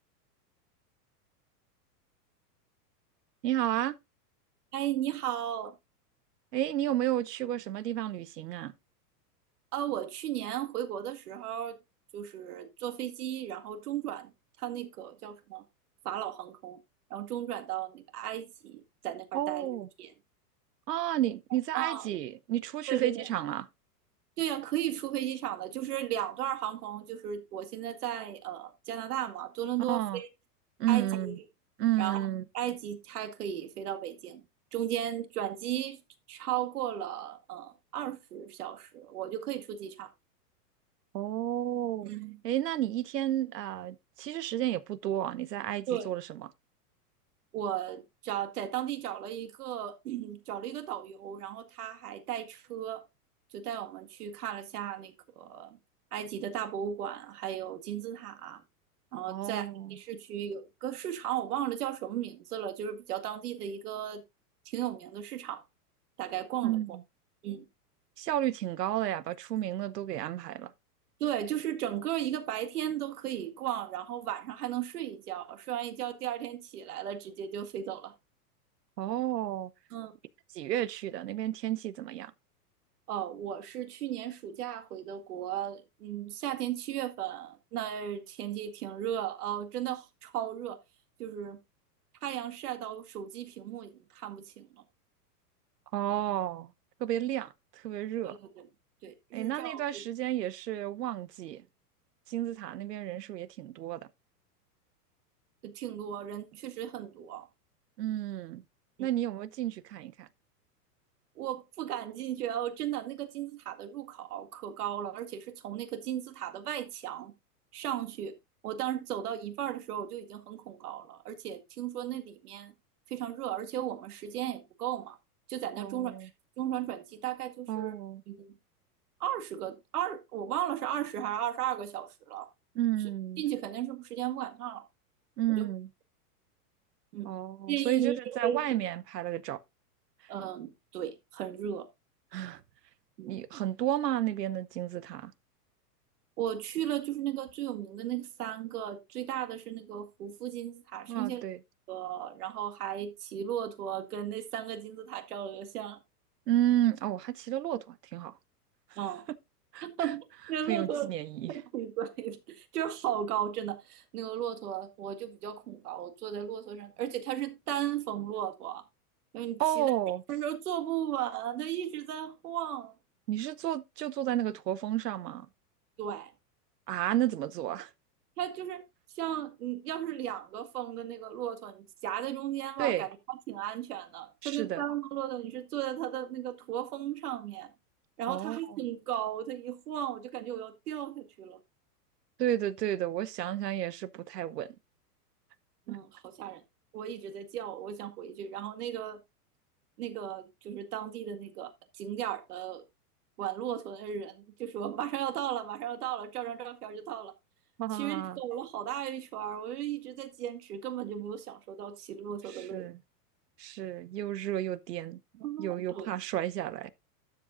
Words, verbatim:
你好啊，哎，你好，哎，你有没有去过什么地方旅行啊？呃，我去年回国的时候，就是坐飞机，然后中转，它那个叫什么法老航空，然后中转到那个埃及，在那块儿待了一哦，天。啊，你你在埃啊，及，你出去飞机对对对，场了？对呀，可以出飞机场的，就是两段航空，就是我现在在呃加拿大嘛，多伦多飞哦，埃嗯及，然后嗯埃及还可以飞到北京，中间转机超过了呃二十小时，我就可以出机场。哦，嗯。哎，那你一天啊，呃其实时间也不多啊。你在埃及做对。了什么？我找在当地找了一个找了一个导游，然后他还带车，就带我们去看了下那个埃及的大博物馆，还有金字塔。然后在埃及哦市区有个市场，我忘了叫什么名字了，就是比较当地的一个挺有名的市场，大概逛了逛。嗯，嗯。效率挺高的呀，把出名的都给安排了。对，就是整个一个白天都可以逛，然后晚上还能睡一觉，睡完一觉第二天起来了，直接就飞走了。哦，嗯。你是几月去的？那边天气怎么样？哦，我是去年暑假回的国，嗯，夏天七月份，那儿天气挺热，哦，真的超热，就是太阳晒到手机屏幕已经看不清了。哦，特别亮，特别热。对对对对，哎，日那那段时照会，间也是旺季，金字塔那边人数也挺多的。挺多人，确实很多。嗯，那你嗯，有没有进去看一看？我不敢进去哦，真的，那个金字塔的入口可高了，而且是从那个金字塔的外墙上去。我当时走到一半儿的时候，我就已经很恐高了，而且听说那里面非常热，而且我们时间也不够嘛，就在那中转哦中转转机，大概就是哦，嗯二十个二，我忘了是二十还是二十二个小时了，是嗯进去肯定是时间不赶趟了，我就嗯嗯哦，建议你所以就是在外面拍了个照。嗯对，很热。嗯。你很多吗？那边的金字塔？我去了，就是那个最有名的那个三个，最大的是那个胡夫金字塔，剩啊，下两对，个，然后还骑骆驼跟那三个金字塔照了个相。嗯，哦，我还骑了骆驼，挺好，嗯，那很有纪骆驼念意义。太贵了，就是好高，真的。那个骆驼我就比较恐高，我坐在骆驼上，而且它是单峰骆驼，因为你骑在哦，那时候坐不稳，它一直在晃。你是坐就坐在那个驼峰上吗？对。啊，那怎么坐啊？它就是像你要是两个风的那个骆驼，你夹在中间吧，感对，觉还挺安全的。它是单是的。峰骆驼，你是坐在它的那个驼峰上面，然后它还哦，挺高，它一晃我就感觉我要掉下去了。对的，对的，我想想也是不太稳。嗯，好吓人！我一直在叫，我想回去。然后那个那个就是当地的那个景点儿的管骆驼的人就说马上要到了，马上要到了，照张照片儿就到了。哈其实走哈，了好大一圈儿，我就一直在坚持，根本就没有享受到骑骆驼的乐趣。是是，又热又颠，又嗯，又怕对，摔下来。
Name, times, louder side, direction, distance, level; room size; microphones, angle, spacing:
voice 1, 3.4-3.9 6.5-8.7 19.3-19.9 20.9-23.7 29.9-30.2 30.8-31.4 31.8-32.4 41.1-42.1 42.4-46.2 59.3-60.0 66.6-66.9 68.2-70.7 79.0-79.7 80.5-82.3 95.9-96.7 97.0-97.5 97.8-98.4 99.3-101.6 102.3-104.1 108.0-108.6 109.0-110.3 125.8-126.3 127.7-128.2 132.8-133.4 135.4-135.9 137.2-139.6 142.3-142.6 143.2-145.3 151.1-151.6 156.5-158.3 159.7-159.8 160.7-161.5 169.6-170.2 173.3-175.5 176.9-177.9 182.8-183.1 184.4-184.8 188.3-188.6 192.4-194.7 195.9-196.0 207.8-208.4 212.7-213.0 213.6-215.2 215.6-216.9, right 13 dB, 85° right, 1.0 m, -32 dB
voice 2, 4.7-5.7 9.7-11.8 12.1-14.3 14.6-15.6 16.0-16.8 17.1-20.1 21.7-22.1 22.9-23.3 24.4-30.3 30.9-31.3 32.0-32.2 32.5-34.4 34.7-36.0 36.3-40.1 42.0-42.4 45.9-46.1 47.5-53.0 53.5-55.8 56.1-58.6 59.1-64.2 64.7-65.6 66.2-66.8 67.4-67.7 71.2-78.1 79.9-80.1 83.1-90.8 91.2-91.6 92.2-94.7 98.2-98.6 99.0-100.0 103.1-103.2 105.6-107.5 109.0-109.1 111.4-117.3 117.7-118.3 118.6-122.7 123.1-125.2 125.5-126.3 126.6-128.0 128.3-128.5 129.2-132.5 133.4-134.8 135.5-135.7 137.1-137.3 137.7-138.6 140.3-141.9 143.2-143.4 146.4-151.4 151.9-156.0 159.0-159.2 159.8-161.1 161.5-168.8 169.3-169.9 170.3-172.9 176.0-176.3 178.4-178.8 179.1-187.7 188.2-191.6 195.9-196.6 196.9-199.2 200.0-201.7 202.0-202.8 203.4-207.3 207.9-212.9 215.3-216.2, right 11 dB, 70° right, 2.0 m, -35 dB
12.5 x 7.5 x 2.6 m
hypercardioid pair, 145°, 48 cm